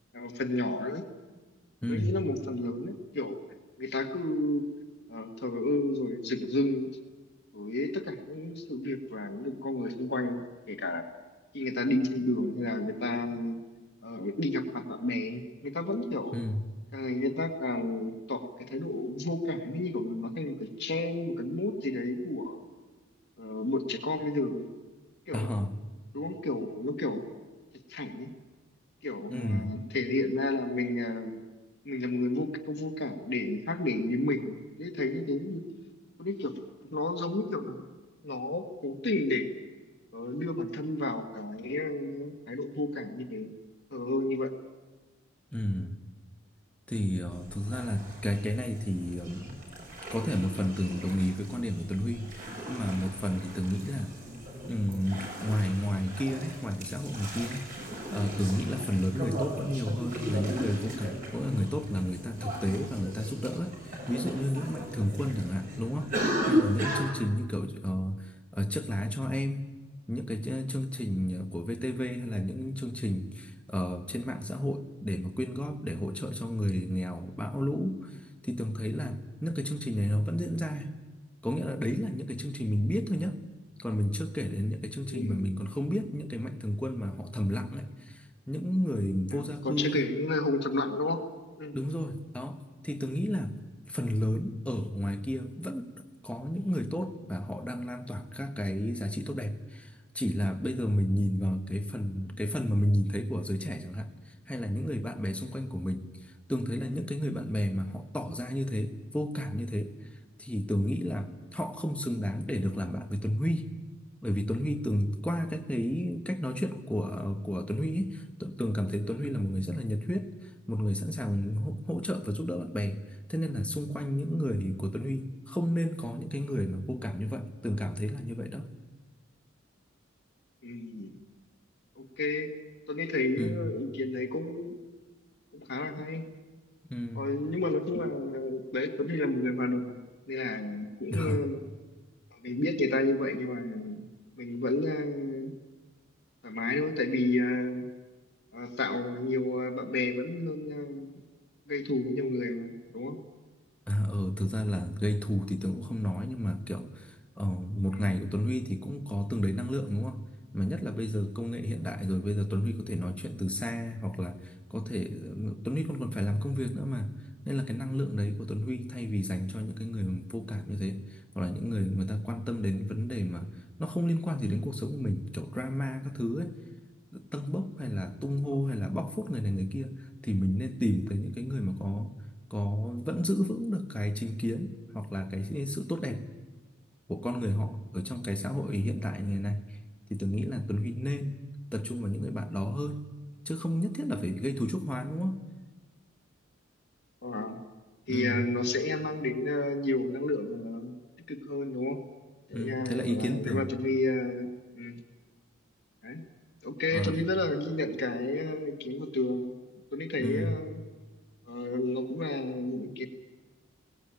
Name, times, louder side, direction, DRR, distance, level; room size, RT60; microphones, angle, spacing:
voice 1, 0.1-1.0 1.9-3.4 3.8-4.6 5.1-6.9 7.5-11.0 11.5-13.6 14.0-16.4 16.9-22.7 23.4-24.7 25.3-25.5 26.1-27.2 27.9-28.3 29.0-31.4 31.9-35.6 36.2-36.5 36.8-37.8 38.2-39.6 40.1-43.5 43.9-44.5 85.1-85.4 89.3-91.2 91.6-91.8 130.6-131.1 132.0-132.5 132.9-134.8 135.5-136.3 137.1-140.0 140.3-141.6 142.3-144.0 144.4-145.5 146.4-147.9 148.5-151.2 151.7-153.2 158.0-158.1 197.2-197.6 198.1-200.9 201.3-202.0 202.5-204.5 204.8-205.0 206.0-206.2 206.6-209.5 209.9-210.8 211.5-213.1, left 2 dB, 55° left, 5 dB, 2.1 m, -31 dB
voice 2, 1.8-2.1 16.3-16.6 25.3-25.7 29.3-29.7 45.5-46.0 46.9-49.6 50.1-54.1 54.6-57.6 58.1-66.1 66.4-69.6 70.1-78.2 78.4-80.9 81.4-83.4 83.8-90.0 91.7-93.5 93.9-95.9 96.2-109.9 110.4-113.7 114.2-120.3 120.7-123.0 123.3-128.7 133.4-133.7 136.9-137.3 141.1-141.4 153.9-160.2 160.5-167.1 167.4-173.5 173.8-176.6 177.1-180.0 180.2-182.2 182.5-186.2 187.1-189.8 190.1-191.4 191.7-193.0 193.4-195.4 198.1-198.4 202.5-203.7 206.9-207.2 210.2-210.6, equal, 5° left, 5 dB, 1.4 m, -31 dB
sound 1, 47.3-67.0, equal, 40° right, 7.5 m, -36 dB
22.5 x 19.5 x 9.1 m, 1.2 s
head